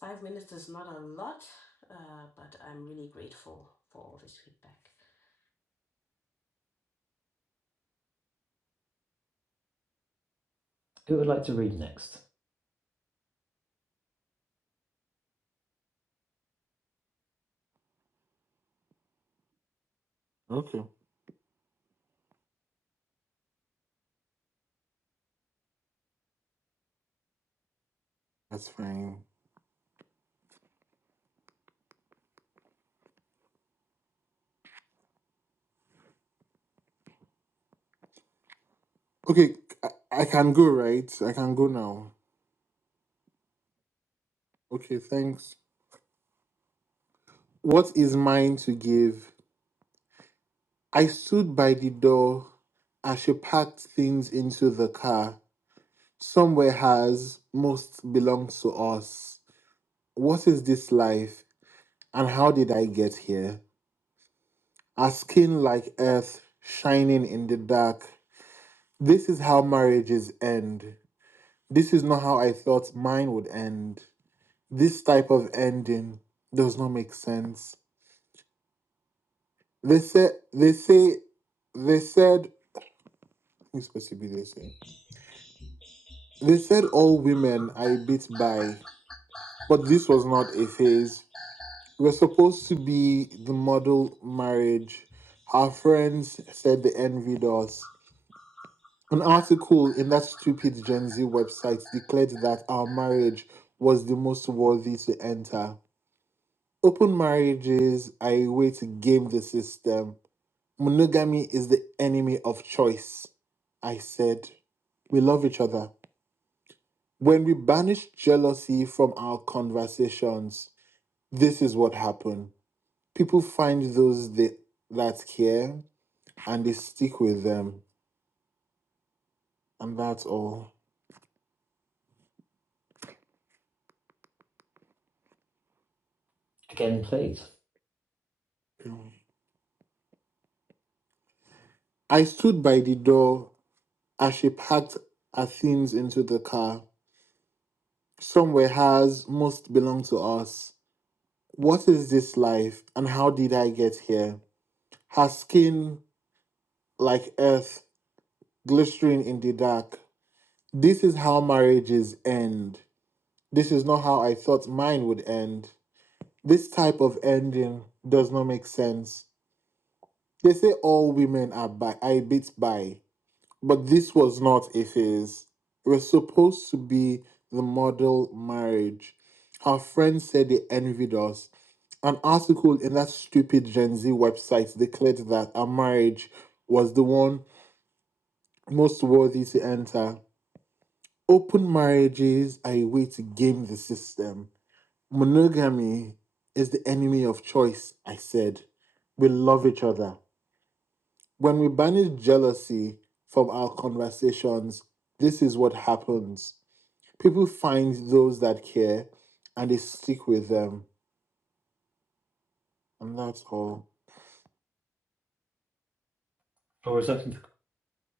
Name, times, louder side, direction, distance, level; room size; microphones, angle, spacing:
voice 1, 0.0-5.3, left 2 dB, 40° left, 2.5 m, -47 dB
voice 2, 11.1-12.2 136.7-137.5 216.8-217.5, right 2 dB, 25° right, 1.6 m, -28 dB
voice 3, 20.5-20.9 28.5-29.2 39.3-39.5 39.8-42.1 44.7-45.5 47.6-49.3 50.9-52.5 53.0-55.3 56.2-59.3 60.2-61.4 62.1-63.6 65.0-68.1 68.5-68.6 69.0-70.9 71.7-74.0 74.7-76.2 76.5-77.7 79.8-81.2 81.7-82.5 83.7-84.7 86.4-88.8 89.7-91.2 92.0-95.0 95.5-97.9 99.1-105.7 106.8-110.1 110.8-113.3 113.8-114.4 115.1-115.9 117.2-120.7 121.3-122.5 123.2-124.5 124.9-125.8 126.4-127.8 129.8-130.7 133.0-133.1 138.8-139.1 142.1-143.5 144.2-145.0 145.3-146.8 148.2-150.7 151.6-154.4 155.1-156.0 157.0-157.8 158.7-159.8 160.7-162.8 163.5-165.6 166.4-169.2 170.4-173.0 173.6-175.4 175.9-177.2 177.5-179.1 179.6-181.5 182.0-187.4 188.7-190.2 191.3-194.5 195.1-196.1 196.6-198.6 199.2-200.1 201.4-202.9 203.3-204.8 205.2-206.5 207.2-209.0 209.6-210.8 213.0-213.8, right 5 dB, 45° right, 0.4 m, -23 dB
sound 1, 84.6-94.1 94.3-96.0 96.3-96.7 97.4-103.4, left 1 dB, 10° left, 1.1 m, -47 dB
8.2 x 4.3 x 5.2 m
wide cardioid pair, 120°, 6 cm